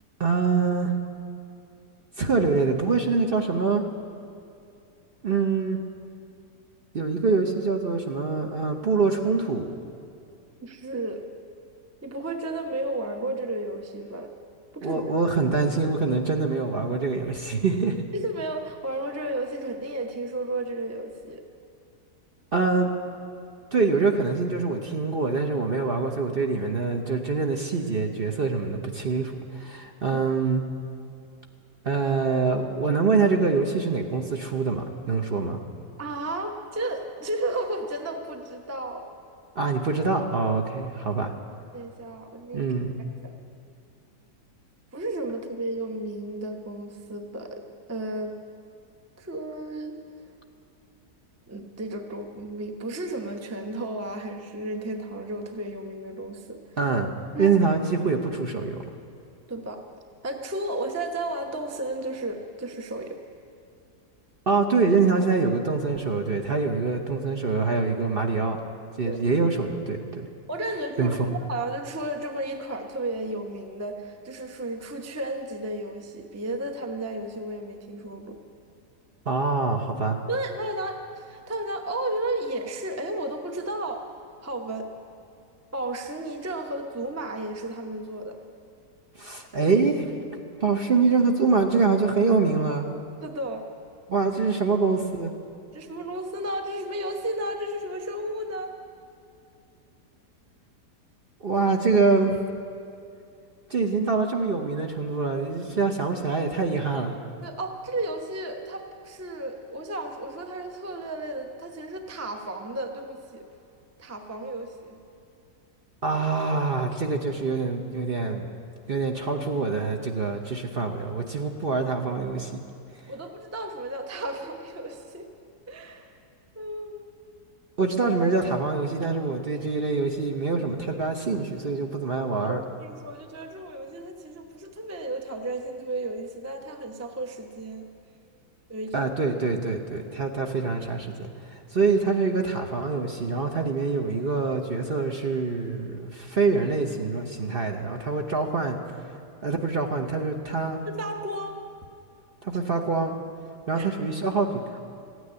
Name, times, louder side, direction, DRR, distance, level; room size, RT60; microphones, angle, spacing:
voice 1, 0.2-0.9 2.2-3.8 5.2-5.8 6.9-9.7 14.8-18.0 22.5-22.9 23.7-30.6 31.8-35.6 39.6-41.3 42.5-42.9 56.8-57.1 57.4-58.8 64.5-68.6 69.0-70.3 71.0-71.3 79.3-80.2 89.2-90.1 90.6-92.9 94.1-95.3 101.4-102.4 103.7-107.1 116.0-118.5 118.9-122.6 127.8-132.6 138.9-141.3 141.7-148.8 149.4-150.8 152.4-153.1 153.7-154.9, right 4 dB, 40° right, 3 dB, 0.9 m, -25 dB
voice 2, 10.6-11.2 12.0-14.3 14.7-15.0 18.1-21.5 30.1-30.2 36.0-39.1 41.7-42.7 43.2-43.3 44.9-48.4 49.2-50.0 51.5-56.6 57.3-57.6 59.5-59.9 60.2-63.2 69.0-69.2 70.5-78.4 80.3-84.1 84.4-84.9 85.7-88.4 93.2-93.7 95.7-98.8 107.4-113.5 114.0-115.0 123.1-125.3 125.7-126.1 126.6-127.1 132.4-137.9 138.7-139.0 150.8-151.7 153.7-153.9, right 1 dB, 15° right, 4 dB, 0.6 m, -33 dB
15.0 x 9.6 x 9.6 m, 2.6 s
omnidirectional pair, 1.7 m